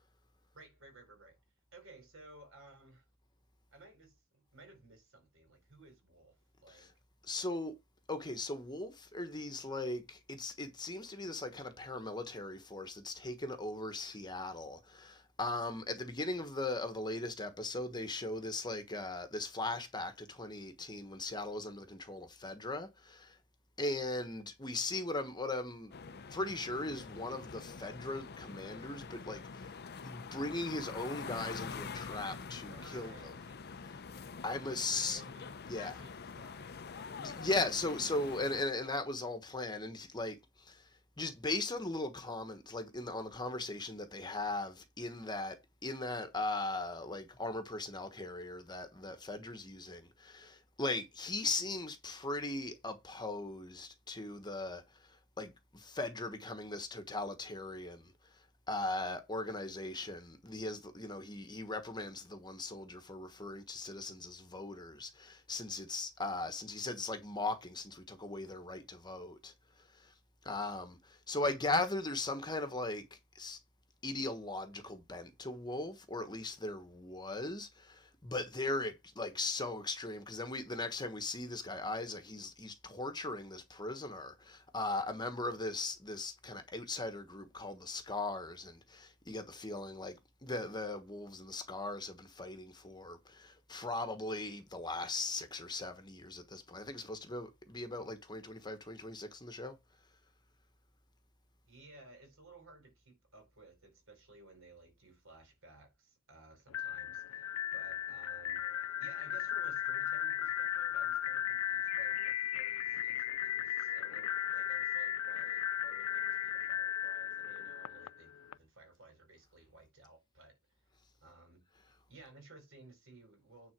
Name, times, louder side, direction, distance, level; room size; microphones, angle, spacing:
voice 1, 0.5-1.4 1.7-3.1 3.7-6.9 32.7-33.6 35.0-37.2 101.7-120.6 121.2-121.6 122.1-123.7, right 2 dB, 65° right, 4.7 m, -57 dB
voice 2, 7.3-7.7 8.1-23.4 23.8-29.7 30.0-33.3 33.8-34.0 34.4-35.2 35.7-36.0 37.2-40.9 41.2-45.6 45.8-58.1 58.7-69.5 70.0-70.1 70.4-73.0 73.3-73.6 74.0-99.7, left 2 dB, 20° left, 1.2 m, -39 dB
sound 1, 25.9-38.7, left 5 dB, 50° left, 0.7 m, -46 dB
sound 2, 106.7-118.5, left 11 dB, 90° left, 0.4 m, -36 dB
9.6 x 4.1 x 6.1 m
head